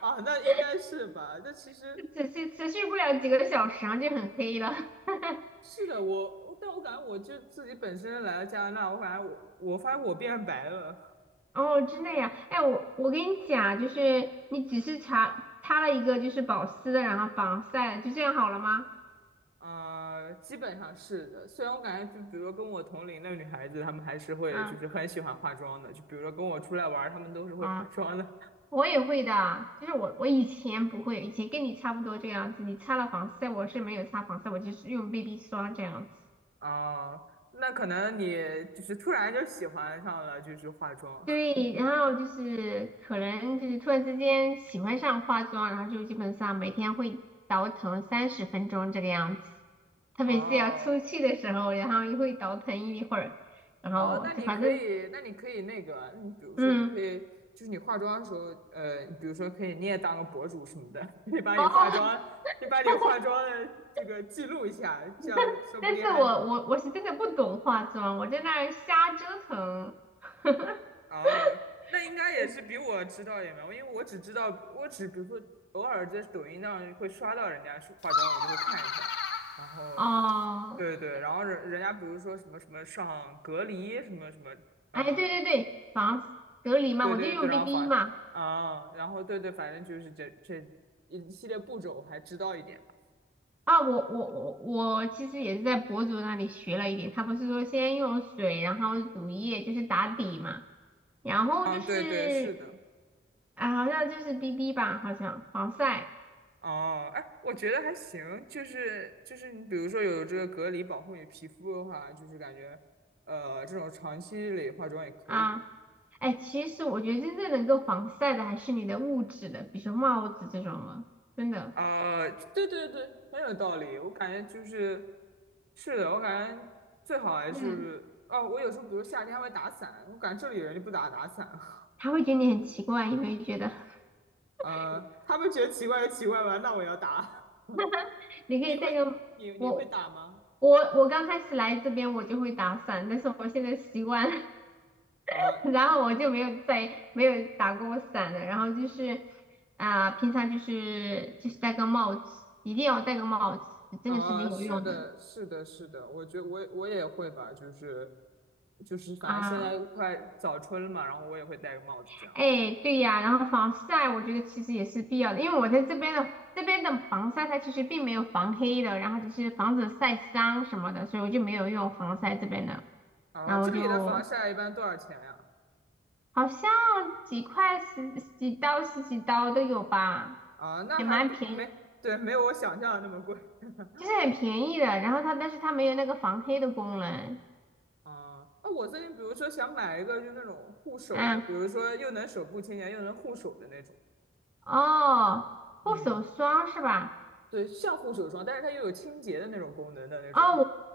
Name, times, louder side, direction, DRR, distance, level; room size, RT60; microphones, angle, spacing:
voice 1, 0.0-2.0 5.7-11.1 19.6-28.5 36.6-37.2 37.5-41.8 50.3-50.9 54.0-57.2 57.6-62.2 62.6-63.7 64.0-66.4 71.1-71.6 71.9-75.4 75.7-79.1 79.6-80.0 80.8-84.6 84.9-85.3 87.0-87.9 88.3-90.7 91.1-92.8 101.6-102.8 106.6-112.8 113.3-115.5 121.8-125.0 125.8-126.6 127.1-131.9 134.6-137.4 137.7-137.8 138.6-138.9 139.4-140.4 145.3-145.6 154.1-158.1 158.9-162.4 173.3-175.4 180.6-181.7 182.0-184.1 188.1-193.8 195.8-196.1 197.5-200.5, right 3 dB, 55° right, 14 dB, 1.0 m, -34 dB
voice 2, 2.0-5.4 11.5-18.9 24.5-24.8 27.6-27.9 28.7-36.1 41.3-47.2 47.5-49.4 50.2-53.3 53.8-54.8 56.6-56.9 61.6-62.0 62.4-62.5 62.9-63.1 64.0-64.1 65.2-65.6 65.8-69.9 70.2-70.8 71.2-71.5 72.3-72.5 80.0-80.8 84.9-86.3 86.6-88.1 93.7-100.6 101.2-102.5 103.6-106.1 115.3-115.6 116.2-121.0 121.4-121.7 127.5-127.8 132.0-133.9 134.7-134.9 137.7-139.1 139.6-139.9 140.6-144.5 145.3-149.2 149.8-152.4 152.6-153.6 154.0-155.0 159.2-159.7 162.1-172.8 173.5-174.2 176.3-180.4 181.0-181.6 184.0-187.4 191.1-191.4 194.7-195.5 195.9-197.1 200.3-200.6, right 1 dB, 10° right, 6 dB, 0.6 m, -29 dB
sound 1, 78.0-80.5, left 4 dB, 80° left, 1.3 m, -32 dB
29.5 x 12.5 x 9.3 m, 1.4 s
head